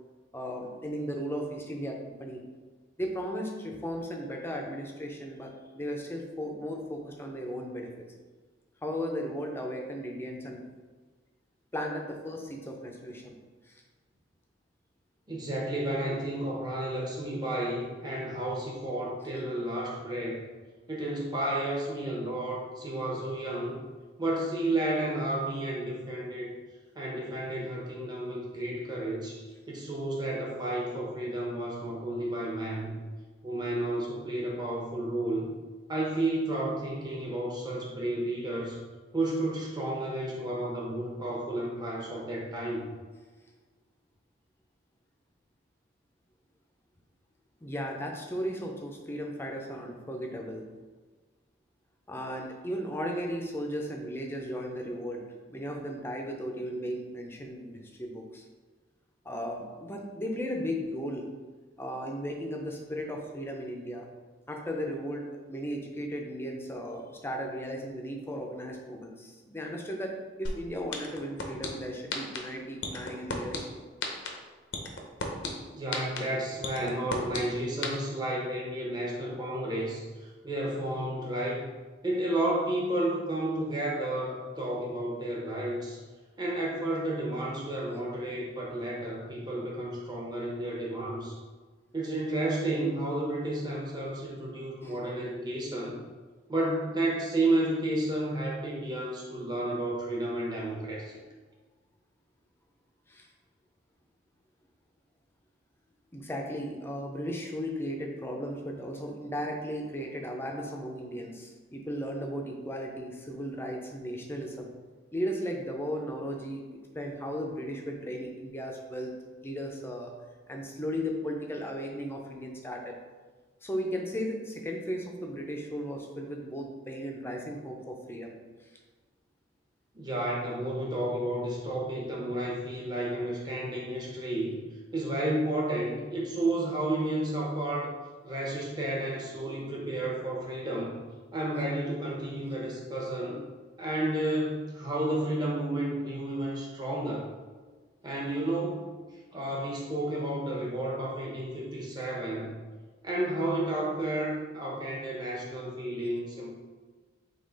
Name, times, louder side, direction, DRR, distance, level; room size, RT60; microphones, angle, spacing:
voice 1, 0.3-2.4 3.0-8.1 8.8-10.7 11.7-13.4 13.7-13.8 47.6-50.7 52.1-55.2 55.5-58.4 59.2-61.3 61.8-64.1 64.5-73.7 94.8-94.9 103.1-103.3 106.1-114.7 115.1-119.1 119.4-120.1 120.5-123.0 123.6-128.7, equal, 15° left, 1 dB, 0.5 m, -36 dB
voice 2, 15.3-20.5 20.9-23.8 24.2-26.5 26.9-32.9 33.4-35.5 35.9-38.8 39.1-42.8 75.7-81.7 82.0-86.0 86.4-91.4 91.9-96.0 96.5-101.2 129.9-134.6 134.9-137.9 138.2-141.0 141.3-143.4 143.8-147.3 148.0-148.9 149.3-152.5 153.0-156.5, right 1 dB, 20° right, -3 dB, 0.9 m, -32 dB
sound 1, 70.5-70.6 70.9-71.7 72.1-72.4 72.8-73.6 74.0-74.3 74.7-75.5 75.9-76.2 76.6-77.4 77.8-77.9, left 4 dB, 70° left, 0.6 m, -32 dB
3.7 x 2.8 x 3.9 m, 1.4 s
head